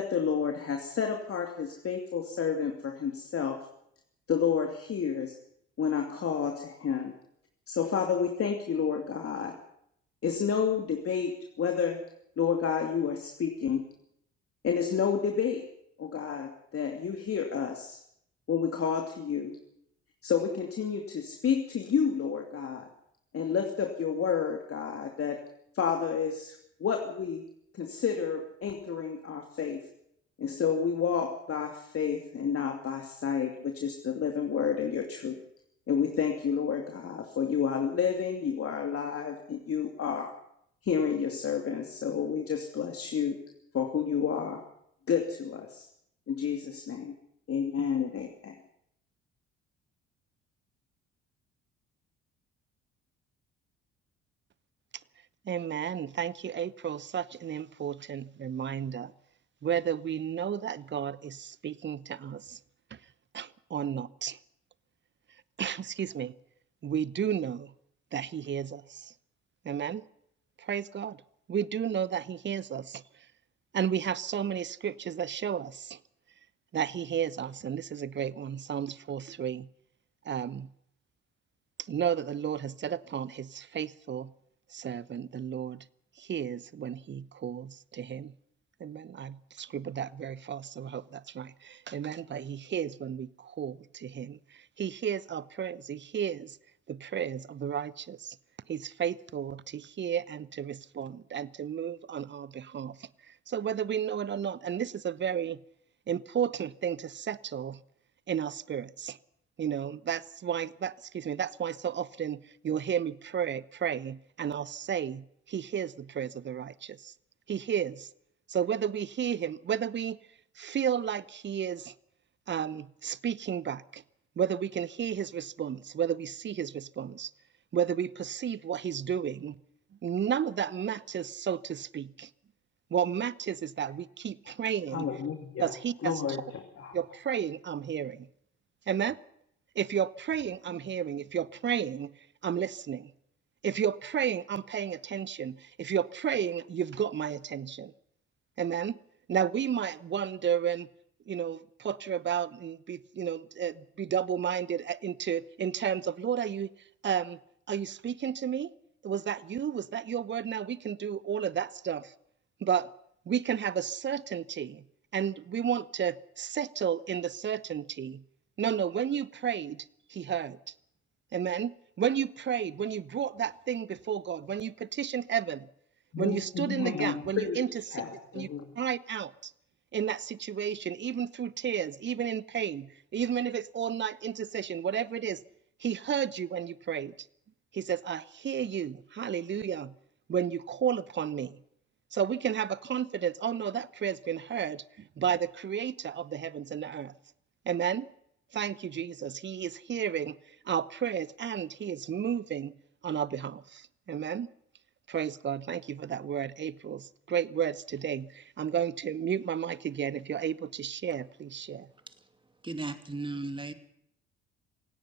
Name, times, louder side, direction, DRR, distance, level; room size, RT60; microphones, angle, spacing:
voice 1, 0.0-3.6 4.3-5.4 5.8-7.1 7.7-9.6 10.2-12.0 12.4-13.8 14.6-15.7 16.0-18.0 18.5-19.5 20.2-22.9 23.3-25.4 25.7-27.4 27.7-29.8 30.4-35.4 35.9-40.3 40.8-43.4 43.7-44.6 45.1-45.9 46.3-47.1 47.5-48.5 134.9-135.7 136.0-137.0 176.1-177.6 177.9-178.7, left 7 dB, 45° left, 4 dB, 2.8 m, -30 dB
voice 2, 55.4-59.1 59.6-62.6 62.9-63.0 63.3-64.4 65.6-66.3 66.8-67.7 68.1-69.1 69.6-70.0 70.6-71.2 71.5-73.0 73.7-76.0 76.7-79.7 80.2-80.7 81.8-84.3 84.7-85.8 86.2-88.3 88.8-96.6 96.9-98.4 98.7-105.6 106.1-107.8 108.3-109.2 109.6-117.1 117.5-118.1 118.5-120.2 120.6-121.9 122.5-124.0 124.4-127.3 127.7-129.6 130.0-132.3 132.9-135.1 135.6-136.4 136.9-138.3 138.9-139.2 139.7-143.1 143.6-147.9 148.6-149.0 149.3-150.9 151.3-156.7 157.0-157.4 157.7-158.7 159.0-162.1 162.6-162.9 163.3-164.9 165.1-168.2 168.6-170.6 171.3-175.7 176.2-178.0 178.3-178.5 178.8-179.5 179.9-185.4 185.8-187.3 187.7-189.9 190.3-191.6 192.1-197.1 197.7-198.1 198.5-200.4 200.6-202.7 203.0-204.5 205.1-211.9, right 8 dB, 35° right, 21 dB, 0.9 m, -32 dB
voice 3, 212.6-213.7, right 2 dB, 15° right, 9 dB, 2.5 m, -36 dB
27.5 x 17.0 x 5.7 m, 0.71 s
figure-of-eight pair, 50°, 33 cm